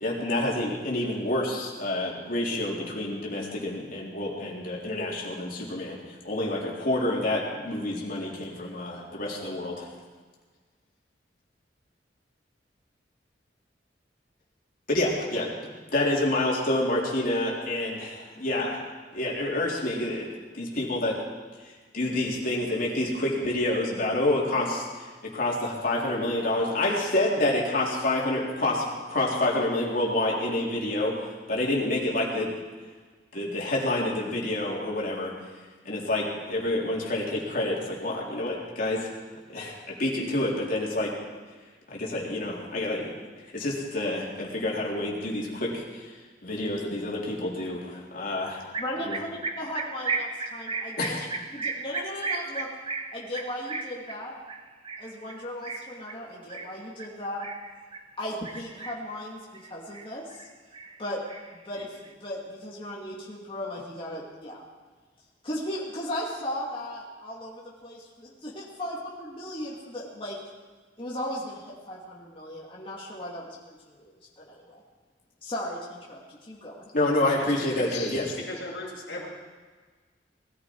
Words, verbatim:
And that has a, an even worse uh, ratio between domestic and, and, world, and uh, international than Superman. Only like a quarter of that movie's money came from uh, the rest of the world. But yeah, yeah, that is a milestone, Martina, and yeah, yeah, it irks me, these people that do these things, they make these quick videos about, oh, it costs, it costs five hundred million dollars. I said that it costs five hundred, costs, costs five hundred million dollars worldwide in a video, but I didn't make it like the, the, the headline of the video or whatever. And it's like, everyone's trying to take credit. It's like, well, you know what, guys, I beat you to it, but then it's like, I guess I, you know, I gotta, it's just, uh, I figure out how to do these quick videos that these other people do. Uh, Running from the headline next time. I get, you did, no, no, no, no, no, no. I get why you did that. As one journalist to another, I get why you did that. I hate headlines because of this, but but if but because you're on YouTube, bro, like you gotta, yeah. Cause we, cause I saw that all over the place. To hit five hundred million for the like, it was always gonna hit five hundred million. I'm not sure why that was breaking news, but anyway. Sorry to interrupt you. Keep going. No, no, I appreciate that. Yes, because it hurts.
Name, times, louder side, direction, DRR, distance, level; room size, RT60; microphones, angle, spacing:
voice 1, 0.0-9.9 14.9-18.8 19.1-20.3 20.5-21.2 21.6-32.5 33.3-35.3 35.8-39.1 39.5-41.1 41.9-43.2 43.5-46.2 46.4-48.6 49.1-49.2 51.0-51.3 76.9-78.3, left 1 dB, 50° left, -3 dB, 3.6 m, -28 dB
sound 1, 48.7-58.1 58.4-59.2 59.5-60.5 60.7-62.1, right 4 dB, 30° right, 0.9 m, -35 dB
voice 2, 48.8-49.3 49.5-51.2 51.5-52.7 53.1-54.3 55.0-57.5 58.2-60.5 61.0-61.2 61.6-64.6 65.4-70.4 71.0-74.8 75.4-76.9, left 1 dB, 30° left, -5 dB, 2.4 m, -36 dB
voice 3, 77.7-79.3, left 2 dB, 70° left, -2 dB, 2.6 m, -37 dB
20.0 x 14.0 x 4.7 m, 1.4 s
head